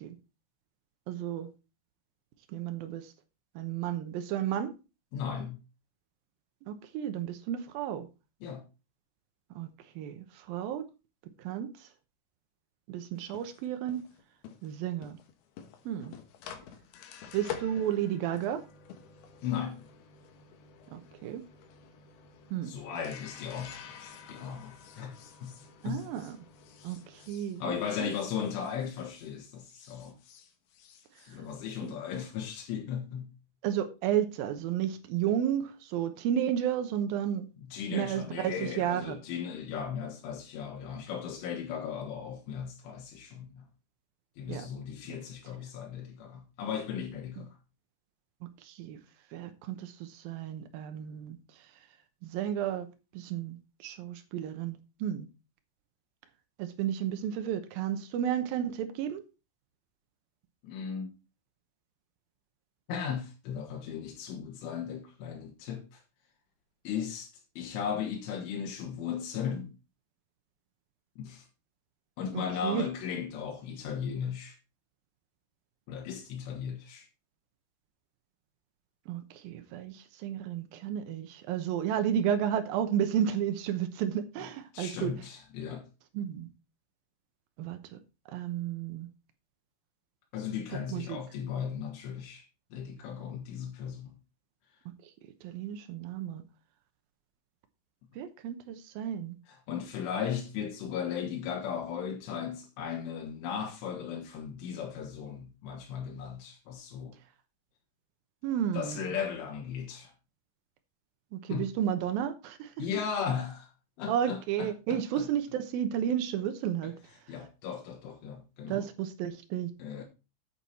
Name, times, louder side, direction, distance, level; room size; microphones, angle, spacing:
voice 1, 1.1-1.5 2.5-3.1 3.6-4.7 6.7-8.1 9.6-9.7 10.0-10.8 11.4-11.9 12.9-14.0 14.6-15.2 15.9-16.1 17.3-18.6 20.9-21.4 22.5-22.7 25.8-26.4 26.8-28.1 31.3-31.4 31.8-31.9 33.6-37.5 37.9-39.2 44.5-44.7 47.4-47.5 48.4-49.0 49.3-51.4 52.2-52.9 53.1-55.3 56.6-59.2 72.3-72.8 79.1-85.1 86.1-86.5 87.6-88.0 88.3-89.1 90.9-91.2 95.0-95.1 95.4-96.4 98.2-99.4 108.4-109.1 111.3-112.7 114.1-117.0 118.7-119.7, right 10 dB, 90° right, 2.1 m, -32 dB
voice 2, 5.1-5.6 8.4-8.7 19.4-19.9 22.6-25.6 25.8-26.1 27.6-30.2 31.3-33.3 37.7-43.7 44.4-47.6 60.6-61.1 62.9-66.0 66.9-69.8 71.2-71.5 72.2-74.6 75.9-77.1 84.7-85.9 90.3-92.5 92.7-94.1 99.5-107.2 108.7-110.1 111.5-111.7 112.8-113.7 114.0-115.3 117.3-118.9 119.8-120.0, left 7 dB, 85° left, 4.0 m, -36 dB
tcr soundscape hcfr-manon-anouk, 13.2-29.4 29.6-32.2, left 8 dB, 65° left, 2.8 m, -49 dB
9.0 x 8.4 x 4.3 m
omnidirectional pair, 5.5 m